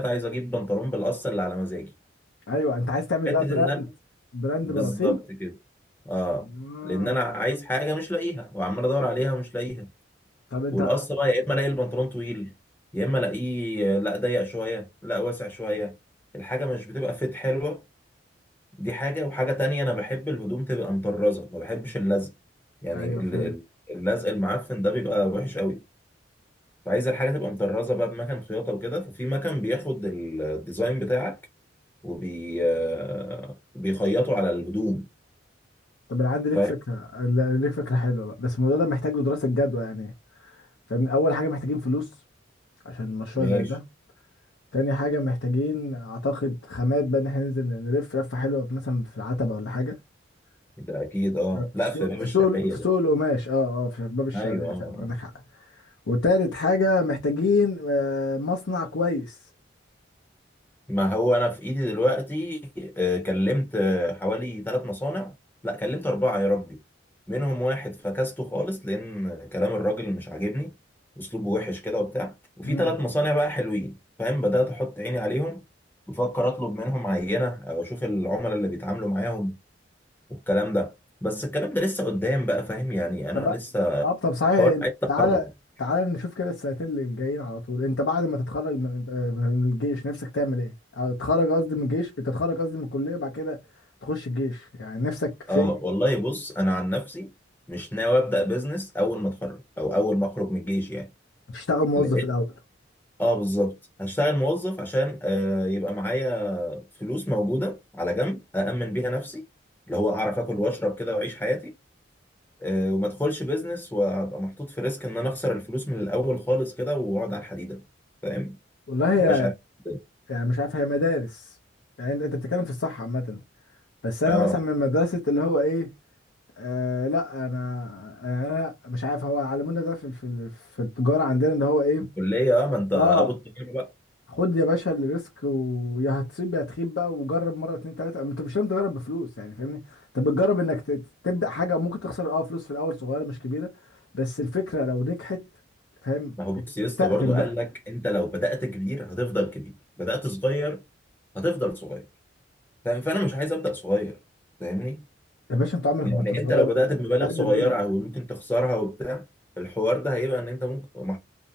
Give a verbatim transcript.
عايز اجيب بنطلون بالقص اللي على مزاجي. ايوه، انت عايز تعمل بقى حته ان انا براند، براند بناطيل. بالظبط كده. اه. لان انا آه. عايز حاجه مش لاقيها وعمال ادور عليها ومش لاقيها. طب انت. والقص بقى يا اما الاقي البنطلون طويل، يا اما الاقيه لا ضيق شويه لا واسع شويه. الحاجه مش بتبقى فيت حلوه. دي حاجه، وحاجه تانية انا بحب الهدوم تبقى مطرزه، ما بحبش اللزق. يعني ايوه ال- فهمت. ال- اللزق المعفن ده بيبقى وحش قوي. فعايز الحاجه تبقى مطرزه بقى بمكان خياطه وكده، ففي مكان بياخد الديزاين بتاعك وبي آه، بيخيطوا على الهدوم. طب العد ليك فاهم. فكره، ليك فكره حلوه بقى. بس الموضوع ده محتاج له دراسه جدوى يعني. فاهم، اول حاجه محتاجين فلوس عشان مشروع زي ماشي. ده. تاني حاجه محتاجين اعتقد خامات بقى، ان احنا ننزل نلف لفه حلوه مثلا في العتبه ولا حاجه. ده اكيد اه، في لا في سوق باب في سوق في الشرقيه بقى. سوق القماش، اه اه في باب ايوه الشعريه فعلا، اه. عندك حق. وتالت حاجه محتاجين آه، مصنع كويس. ما هو انا في ايدي دلوقتي آه، كلمت آه، حوالي ثلاث مصانع. لا كلمت اربعه يا ربي. منهم واحد فكسته خالص لان كلام الراجل مش عاجبني، اسلوبه وحش كده وبتاع. وفي ثلاث مم. مصانع بقى حلوين، فاهم، بدات احط عيني عليهم. بفكر اطلب منهم عينه او اشوف العملاء اللي بيتعاملوا معاهم والكلام ده. بس الكلام ده لسه قدام بقى، فاهم يعني انا طب لسه اه طب حوار صحيح، عيد تخرج. تعالى تعالى نشوف كده السنتين اللي جايين على طول. انت بعد ما تتخرج من آه، من الجيش نفسك تعمل ايه؟ او تتخرج قصدي من الجيش، انت تتخرج قصدي من الكليه بعد كده تخش الجيش، يعني نفسك في اه ايه؟ والله بص انا عن نفسي مش ناوي ابدا بيزنس اول ما اتخرج او اول ما اخرج من الجيش يعني. تشتغل موظف لقيت الاول. اه بالظبط هشتغل موظف عشان آه يبقى معايا فلوس موجوده على جنب أأمن بيها نفسي، اللي هو اعرف اكل واشرب كده واعيش حياتي. آه وما ادخلش بيزنس وابقى محطوط في ريسك ان انا اخسر الفلوس من الاول خالص كده واقعد على الحديده. فاهم. والله ما بقاش هي، عارف. يعني مش عارف، هي مدارس. يعني انت أنت بتتكلم في الصح عامه. بس انا مثلا اه من مدرسه اللي هو ايه، آه لا انا انا مش عارف، هو علمونا ده في في في التجاره عندنا اللي هو ايه. الكليه اه، ما انت ابو اه، التجارة بقى. خد يا باشا الريسك، ويا هتصيب يا هتخيب بقى، وجرب مره اتنين تلاته. انت مش لازم تجرب بفلوس يعني، فاهمني؟ انت بتجرب انك ت- تبدا حاجه، ممكن تخسر اه فلوس في الاول صغيره مش كبيره. بس الفكره لو نجحت، فاهم، ما هو بص يا اسطى تستقتل برضه قال بقى. لك انت لو بدات كبير هتفضل كبير، بدات صغير هتفضل صغير. فاهم، فانا مش عايز ابدا صغير. فاهمني. يا باشا انت عمرك ما انت يعني انت لو صغير بدات بمبالغ قد ما صغيره او ممكن تخسرها وبتاع، الحوار ده هيبقى ان انت ممكن تبقى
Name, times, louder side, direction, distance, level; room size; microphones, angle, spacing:
voice 1, 0.0-1.9 3.3-3.8 4.6-5.5 6.1-6.5 6.8-9.9 10.7-12.5 12.9-15.9 16.3-17.8 18.8-22.3 22.8-23.6 23.9-25.8 26.9-31.4 32.0-35.1 36.5-36.7 43.3-43.7 50.8-52.8 54.3-55.1 60.9-65.3 65.6-66.8 67.3-70.7 71.2-75.6 76.1-79.5 80.5-80.9 81.2-84.0 84.5-84.9 85.2-85.4 95.5-97.3 97.7-101.1 101.9-102.2 103.2-109.4 109.9-111.7 112.6-117.8 118.2-118.5 119.2-119.5 119.9-120.0 124.3-124.6 132.2-133.3 133.7-133.9 146.4-149.7 150.0-150.8 151.3-152.0 152.8-154.2 154.6-155.0 156.0-159.2 159.6-161.2, left 1 dB, 10° left, 0.7 m, -27 dB
voice 2, 2.5-3.8 4.3-5.2 6.6-7.2 10.5-10.9 22.9-23.5 36.1-36.6 36.9-40.1 40.4-40.5 40.9-42.1 42.9-43.8 44.7-50.0 51.5-51.7 51.9-52.1 52.3-55.3 56.1-59.4 72.6-72.8 83.3-83.5 84.0-85.4 85.8-93.6 94.0-95.7 101.5-102.5 118.9-119.5 120.3-121.5 122.0-123.4 124.0-125.9 126.6-132.1 132.9-133.3 134.3-143.7 144.1-145.4 146.0-146.6 147.0-147.4 155.5-157.7, left 2 dB, 75° left, 0.6 m, -26 dB
2.5 x 2.0 x 2.6 m
head